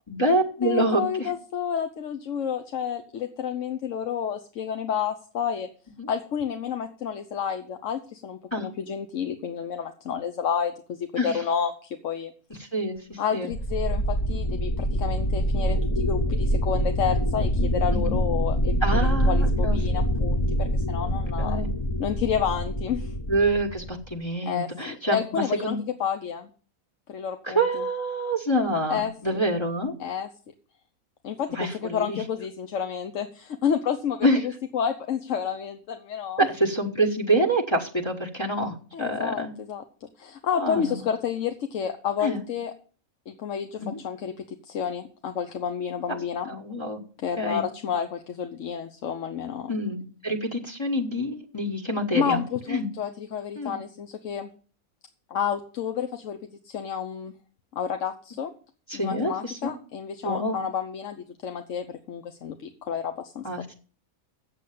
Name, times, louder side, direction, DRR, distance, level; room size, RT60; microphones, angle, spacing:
voice 1, 0.1-1.3 6.0-6.1 8.5-8.7 11.2-11.4 12.7-13.5 17.9-18.2 18.8-19.8 21.4-21.7 23.3-25.8 27.5-29.9 31.5-32.2 34.2-34.4 36.4-39.5 40.6-41.0 42.2-42.4 43.8-44.0 46.1-46.2 46.5-47.0 47.4-47.7 49.7-52.4 52.7-52.9 53.6-53.8 58.9-59.7 60.2-60.6 63.4-63.8, right 1 dB, 20° left, 1 dB, 1.4 m, -26 dB
voice 2, 0.6-5.7 6.1-12.3 13.2-21.6 22.0-23.1 24.5-26.5 27.1-27.8 28.9-29.4 30.0-30.3 31.2-36.5 38.9-42.7 43.3-46.5 47.2-49.7 52.1-54.5 55.3-56.4 56.6-57.3 57.7-58.5 58.9-63.4, left 8 dB, 65° left, 7 dB, 1.1 m, -30 dB
sound 1, 13.5-24.1, equal, 40° left, 0.4 m, -25 dB
8.1 x 7.7 x 8.4 m, 0.41 s
omnidirectional pair, 1.5 m